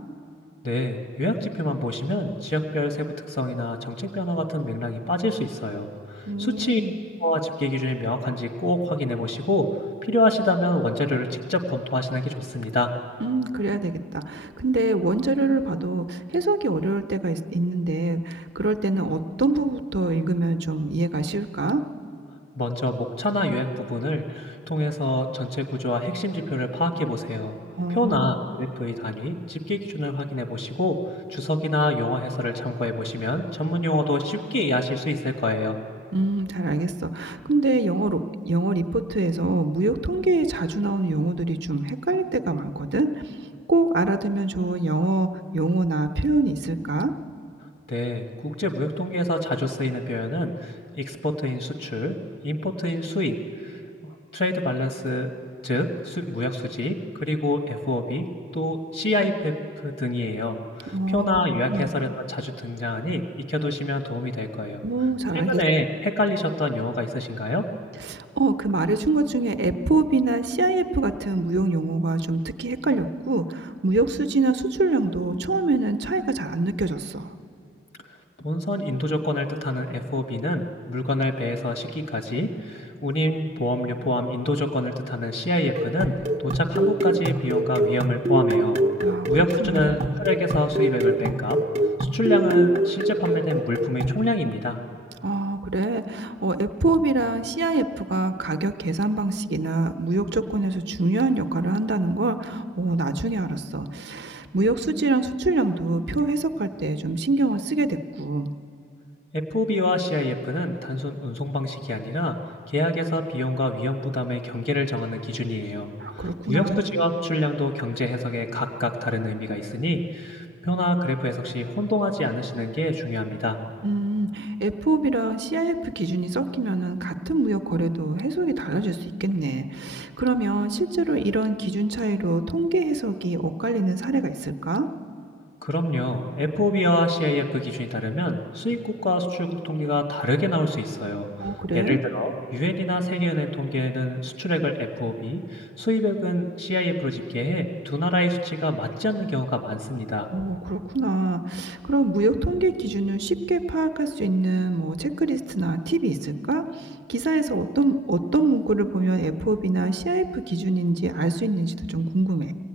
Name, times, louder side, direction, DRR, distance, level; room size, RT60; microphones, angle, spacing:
voice 1, 0.6-6.8 7.2-9.7 10.0-12.9 22.6-27.6 27.9-35.8 47.9-52.2 52.4-53.4 53.6-55.3 55.6-58.3 58.5-64.8 65.5-67.7 78.4-91.6 92.0-94.8 109.3-123.6 135.6-150.3, left 1 dB, 50° left, 4 dB, 1.3 m, -26 dB
voice 2, 6.3-6.9 13.2-21.9 27.8-28.3 36.1-43.1 43.7-47.1 60.9-61.3 61.7-61.9 64.8-65.6 68.1-77.3 89.0-89.3 89.6-90.0 95.2-108.5 116.0-116.8 123.8-134.9 141.4-142.0 150.3-156.6 157.1-162.5, right 2 dB, 65° right, 8 dB, 0.8 m, -24 dB
sound 1, 85.8-94.3, right 1 dB, 35° right, 0.6 m, -24 dB
23.5 x 17.0 x 9.6 m, 2.7 s
head